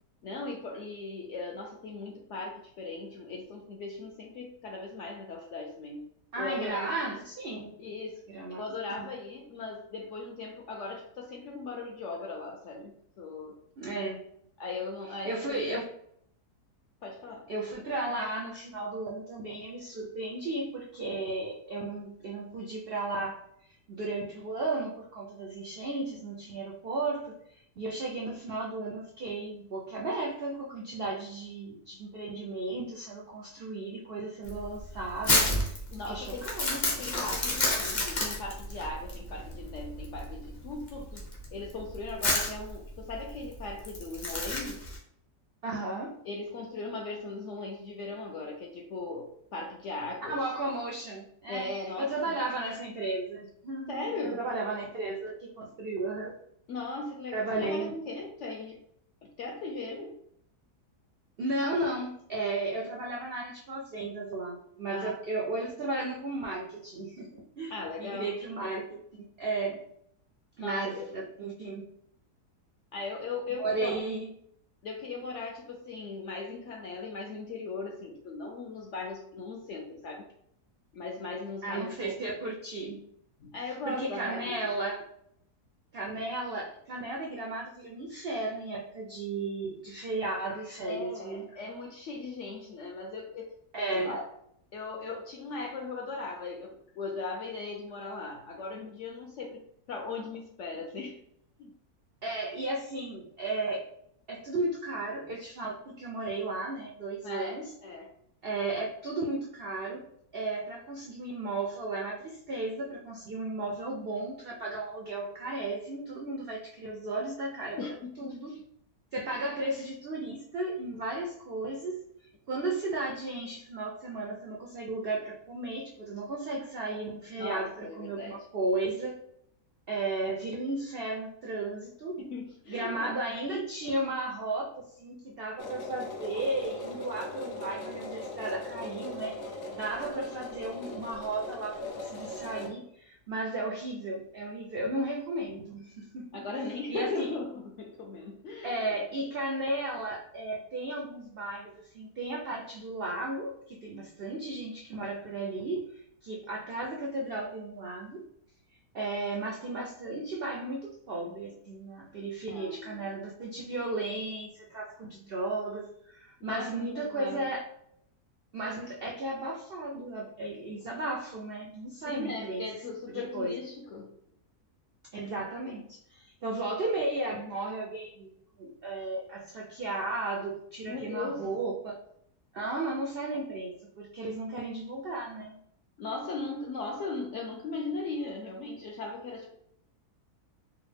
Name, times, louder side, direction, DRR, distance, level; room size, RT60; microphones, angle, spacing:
voice 1, 0.2-6.0 6.4-6.9 7.8-8.2 8.5-13.6 14.6-15.8 17.0-17.5 35.9-36.5 37.0-44.9 46.2-50.4 51.5-52.4 53.9-54.5 56.7-58.8 59.2-60.2 64.9-65.1 67.7-68.4 70.6-71.1 72.9-74.0 74.8-80.3 80.9-82.1 83.4-84.7 90.8-93.5 93.9-94.2 94.7-101.2 101.6-101.7 107.2-108.1 117.7-118.6 127.4-128.4 132.2-133.2 146.3-149.0 162.5-163.1 166.4-167.5 172.0-174.2 180.9-181.5 186.0-189.6, left 3 dB, 70° left, 1 dB, 0.7 m, -38 dB
voice 2, 6.3-7.7 8.3-8.6 9.0-9.1 13.8-14.2 15.3-15.8 17.5-23.4 23.9-35.8 36.1-36.8 45.6-46.2 50.3-56.3 57.3-57.9 61.4-68.8 69.4-69.8 70.6-71.8 73.6-74.3 81.6-83.0 83.9-85.0 85.9-91.4 93.7-94.1 102.2-103.9 104.3-107.7 108.4-110.0 110.3-117.8 118.2-118.6 119.1-122.0 122.5-129.1 129.9-132.2 132.7-146.4 146.9-147.3 148.6-158.2 158.9-167.6 168.5-172.7 173.1-173.5 175.1-178.3 178.6-181.9 182.5-185.6, right 2 dB, 80° right, -1 dB, 0.5 m, -34 dB
Crumpling crinkling, 34.4-45.0, left 2 dB, 40° left, 0.8 m, -30 dB
sound 1, 135.6-142.7, left 2 dB, 85° left, 1.2 m, -40 dB
4.7 x 2.1 x 3.2 m, 0.70 s
omnidirectional pair, 1.7 m